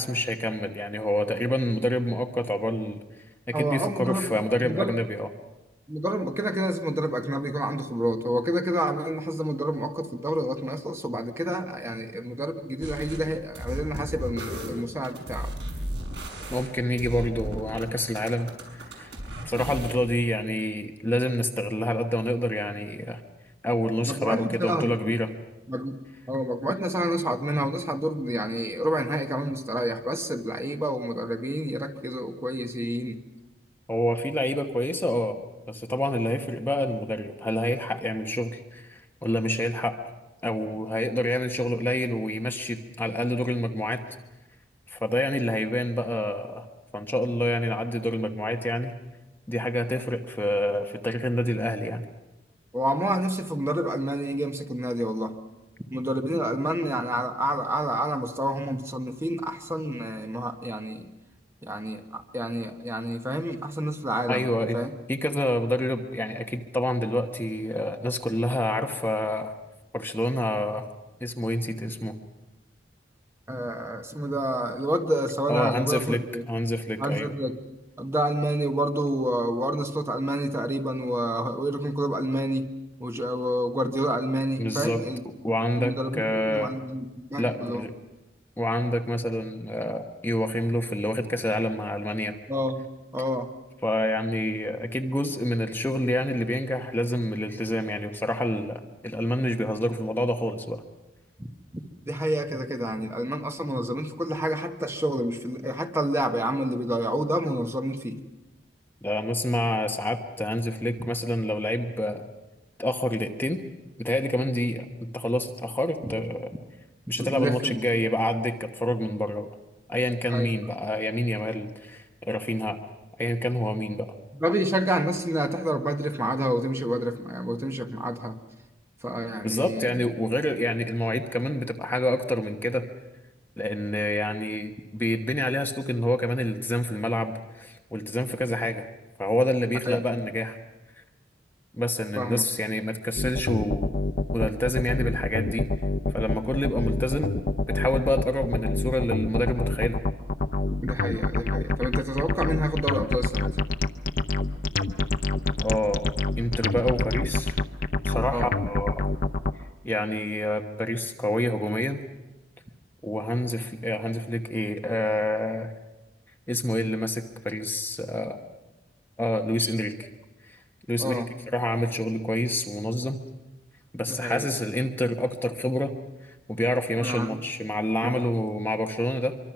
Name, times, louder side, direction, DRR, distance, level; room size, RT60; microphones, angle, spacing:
voice 1, 0.0-3.0 3.5-5.3 16.5-18.5 19.0-19.1 19.5-23.2 23.6-25.3 33.9-35.4 35.7-40.0 40.4-44.0 44.9-46.7 46.9-48.9 49.5-52.0 64.3-64.8 65.1-69.5 69.9-70.9 71.2-72.1 75.5-77.3 84.6-85.0 85.4-86.7 87.4-87.9 88.6-92.4 93.8-100.8 109.0-112.2 112.8-113.6 114.0-114.9 115.1-116.5 117.1-119.5 119.9-122.8 123.2-124.1 129.4-132.9 133.6-138.9 139.2-140.6 141.8-144.0 144.3-145.7 146.1-147.3 147.7-150.0 155.6-156.1 156.4-157.6 158.0-159.1 159.8-162.0 163.0-165.7 166.5-168.4 169.2-169.9 170.5-170.6 170.9-171.2 171.5-173.2 173.9-176.0 176.2-179.4, left 1 dB, 10° left, 4 dB, 1.1 m, -27 dB
voice 2, 3.5-4.4 4.6-4.9 5.9-15.5 24.0-25.1 25.7-26.0 26.3-33.2 52.7-55.4 55.9-61.1 61.6-64.9 73.5-76.4 77.0-77.5 78.0-82.7 83.0-85.2 85.8-87.9 92.5-92.8 93.1-93.5 101.4-101.5 102.1-108.2 116.0-116.1 117.2-117.8 120.3-120.5 124.3-128.4 129.0-129.9 139.9-140.0 142.2-142.4 150.8-153.6 158.3-158.5 171.0-171.3 174.1-174.5 177.0-177.4 178.0-178.1, equal, 15° right, 5 dB, 1.3 m, -28 dB
sound 1, 12.8-13.2 13.5-17.8 18.1-20.1, equal, 90° right, 6.1 m, -35 dB
sound 2, 143.2-159.5, left 2 dB, 55° left, 0.7 m, -26 dB
24.5 x 24.0 x 6.1 m, 1.0 s
head